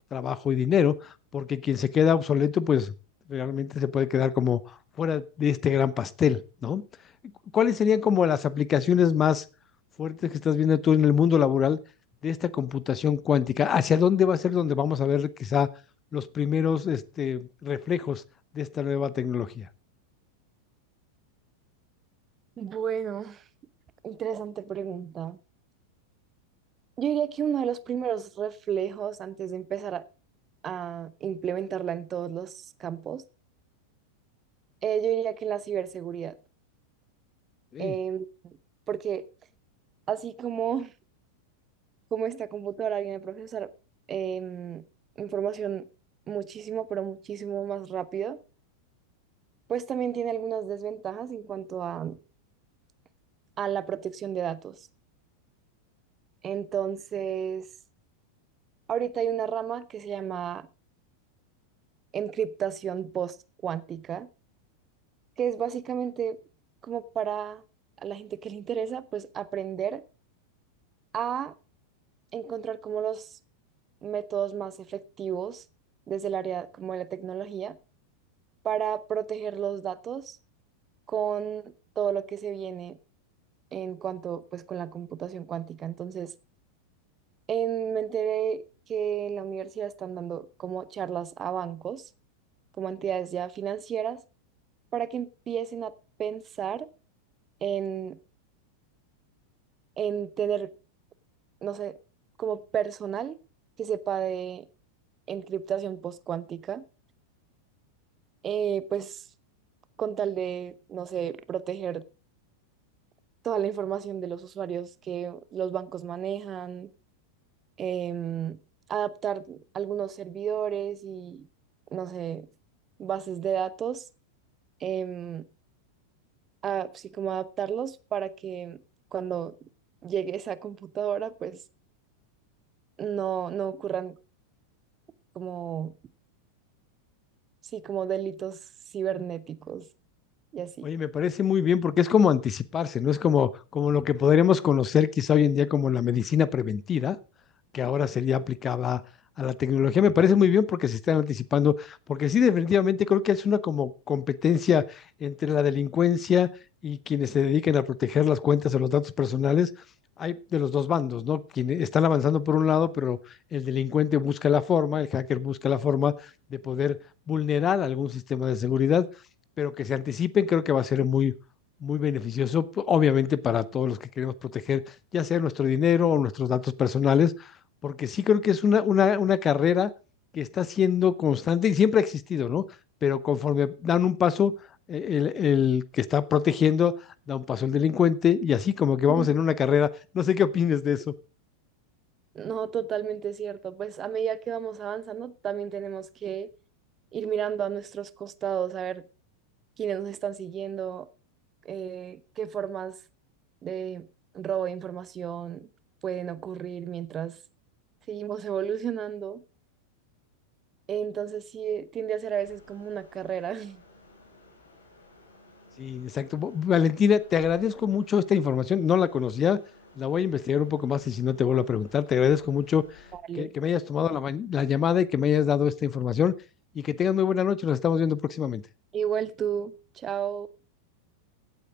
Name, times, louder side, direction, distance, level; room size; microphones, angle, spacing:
voice 1, 0.1-1.0 1.3-2.9 3.3-4.6 5.0-6.8 7.5-9.4 10.0-11.8 12.2-15.7 16.1-18.2 18.5-19.7 37.7-37.9 140.8-147.2 147.7-149.0 149.4-156.5 156.8-159.7 160.2-163.2 163.5-167.0 167.3-169.1 169.6-171.3 171.8-174.8 175.1-177.5 177.8-179.9 180.3-182.6 183.0-184.5 184.9-186.9 187.3-189.9 190.1-191.1 215.8-219.6 220.0-222.8 223.3-226.3 226.8-228.6, left 8 dB, 25° left, 0.7 m, -24 dB
voice 2, 22.6-23.4 24.0-25.4 27.0-30.0 30.6-33.2 34.8-36.4 37.8-38.6 38.9-39.2 40.1-40.9 42.1-43.7 44.1-44.8 45.2-45.9 46.3-48.4 49.7-52.2 53.6-54.8 56.4-57.7 58.9-60.7 62.1-63.4 63.6-64.3 65.4-66.4 66.8-67.6 68.0-70.0 71.1-71.5 72.3-73.3 74.0-75.6 76.1-77.8 78.6-80.4 81.1-83.0 83.7-86.3 87.5-88.6 88.9-92.1 92.8-94.2 94.9-95.9 96.2-96.9 97.6-98.2 100.0-100.7 101.6-102.0 102.4-103.4 103.8-104.7 105.3-106.8 108.4-109.3 110.0-112.0 113.4-116.9 117.8-118.6 118.9-121.5 121.9-122.5 123.0-124.0 124.8-125.5 126.6-128.8 129.1-129.5 130.0-131.6 133.0-134.2 135.3-136.0 137.7-138.6 138.9-139.8 140.5-140.9 189.1-189.3 192.3-196.5 197.1-199.0 199.8-201.1 201.6-203.0 203.6-204.1 204.3-205.7 206.0-207.4 208.1-209.4 210.9-213.8 223.1-223.5 228.9-230.5, right 9 dB, 25° right, 0.8 m, -32 dB
sound 1, 212.3-223.2, left 2 dB, 70° left, 3.5 m, -55 dB
16.5 x 8.4 x 3.7 m
figure-of-eight pair, 90°, 0 cm